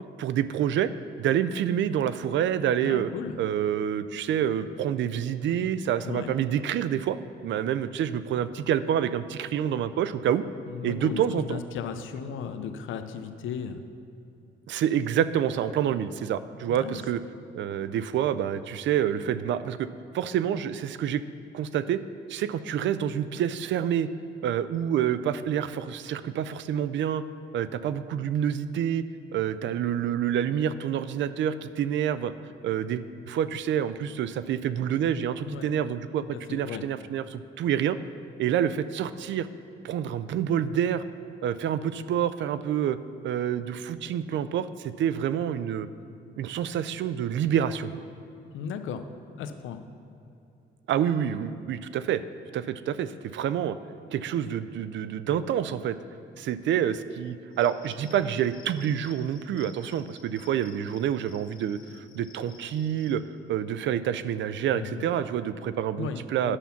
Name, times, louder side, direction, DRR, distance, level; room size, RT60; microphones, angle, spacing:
voice 1, 0.2-0.9 1.2-3.1 3.4-7.2 7.4-10.4 10.8-11.6 14.7-17.2 17.5-19.9 20.1-21.2 21.5-22.0 22.3-24.1 24.4-27.2 27.5-29.0 29.3-32.3 32.6-38.0 38.4-39.5 39.8-41.0 41.4-43.0 43.2-45.9 46.4-47.9 50.9-52.2 52.5-53.8 54.1-56.0 56.4-63.2 63.5-66.6, right 9 dB, 70° right, 14 dB, 0.5 m, -27 dB
voice 2, 2.8-3.4 6.0-6.3 10.7-13.8 16.7-17.0 35.5-35.7 36.3-36.8 48.5-49.0 49.4-49.8 64.7-65.0 66.0-66.6, left 7 dB, 80° left, 9 dB, 0.7 m, -35 dB
Cricket, 57.5-63.1, left 5 dB, 45° left, 1.2 m, -54 dB
9.8 x 6.9 x 5.8 m, 2.7 s
cardioid pair, 90°, 20 cm